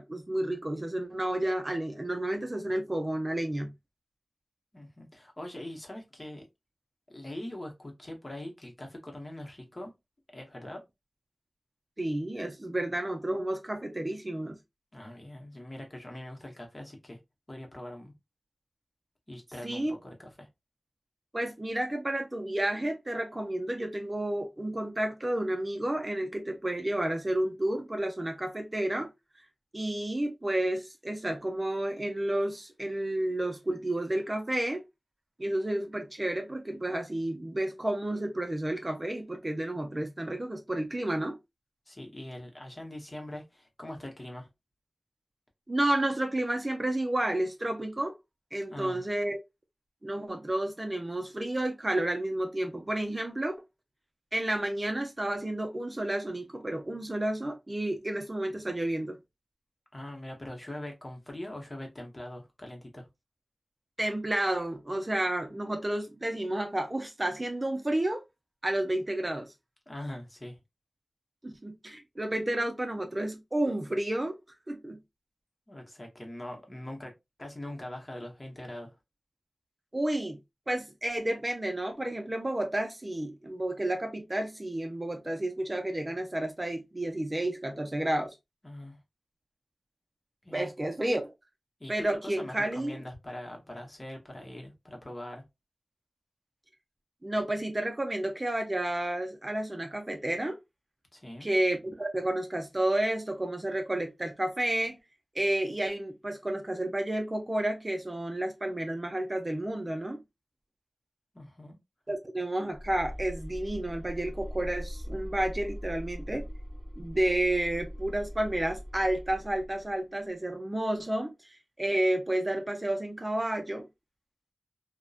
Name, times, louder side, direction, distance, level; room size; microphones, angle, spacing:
voice 1, 0.0-3.7 12.0-14.6 19.6-19.9 21.3-29.1 29.7-34.8 35.4-41.4 45.7-48.2 48.5-49.4 50.0-53.6 54.3-59.2 64.0-68.2 68.6-69.5 71.4-74.4 74.7-75.0 79.9-80.4 80.7-88.3 90.5-91.3 91.9-93.0 97.2-100.6 101.4-105.0 105.3-110.2 112.1-116.5 117.0-123.9, right 1 dB, 30° right, 0.5 m, -31 dB
voice 2, 4.7-6.4 7.1-9.9 10.3-10.8 14.9-17.2 17.5-18.1 19.3-20.5 41.9-44.5 48.7-49.0 59.9-63.1 69.9-70.6 75.7-77.1 77.4-78.9 88.6-89.0 90.4-90.7 91.8-95.4 101.1-101.5 111.3-111.8, left 1 dB, 35° left, 0.9 m, -42 dB
sound 1, 112.7-120.0, equal, 5° right, 1.2 m, -41 dB
2.6 x 2.1 x 2.3 m
wide cardioid pair, 65°, 0 cm